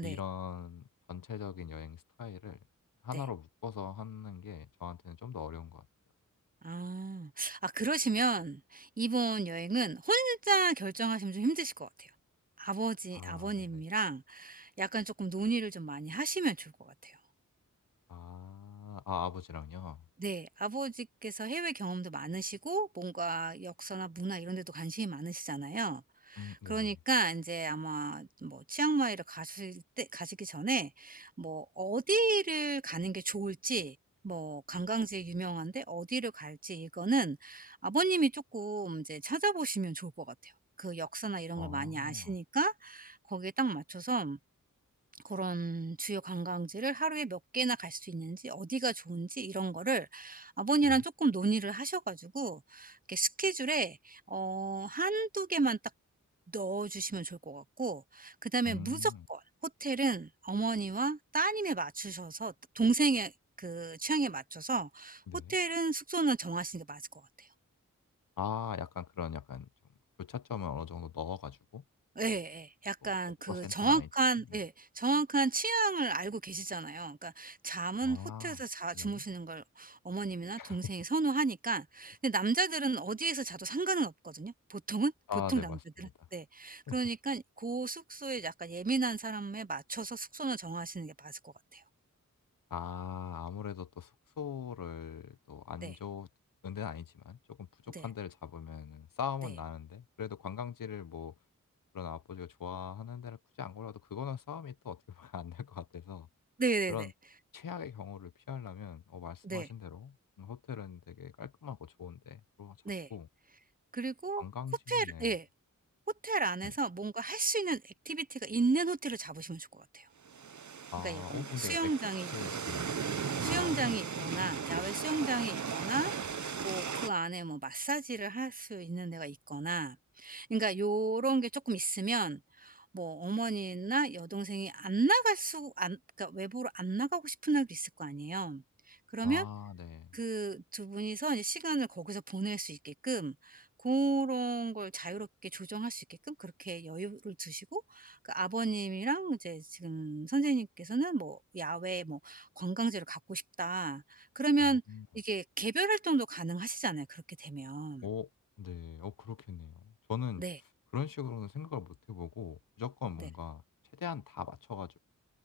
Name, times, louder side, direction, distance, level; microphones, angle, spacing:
voice 1, 0.0-2.6 3.0-5.9 13.1-13.8 18.1-20.0 26.4-26.9 41.6-42.3 50.9-51.0 58.6-59.2 65.3-65.5 68.4-69.7 70.2-71.8 73.0-73.2 73.5-74.1 74.5-74.6 78.0-78.6 78.9-79.2 80.6-80.9 85.3-86.3 86.9-87.0 92.7-96.3 96.6-101.3 101.9-106.3 106.9-107.1 107.5-112.8 113.1-113.3 114.4-115.3 116.6-116.7 120.9-122.9 123.4-124.9 139.2-140.1 154.6-155.1 158.0-158.3 158.6-160.4 160.9-163.6 163.9-165.0, left 8 dB, 90° left, 0.8 m, -41 dB
voice 2, 6.6-12.1 12.6-17.2 20.2-34.0 34.2-40.5 40.8-44.4 45.2-55.8 56.5-63.3 63.6-65.2 65.5-67.0 67.4-67.5 72.2-85.1 85.5-85.7 86.0-91.8 95.8-95.9 97.9-98.0 106.6-107.0 109.4-109.7 112.8-113.1 113.9-114.4 114.9-115.5 116.2-120.1 121.0-122.3 123.4-139.5 140.1-154.8 155.1-158.1 160.4-160.5, right 3 dB, 25° right, 0.7 m, -33 dB
sound 1, 120.3-127.1, right 6 dB, 60° right, 0.8 m, -37 dB
wide cardioid pair, 60°, 32 cm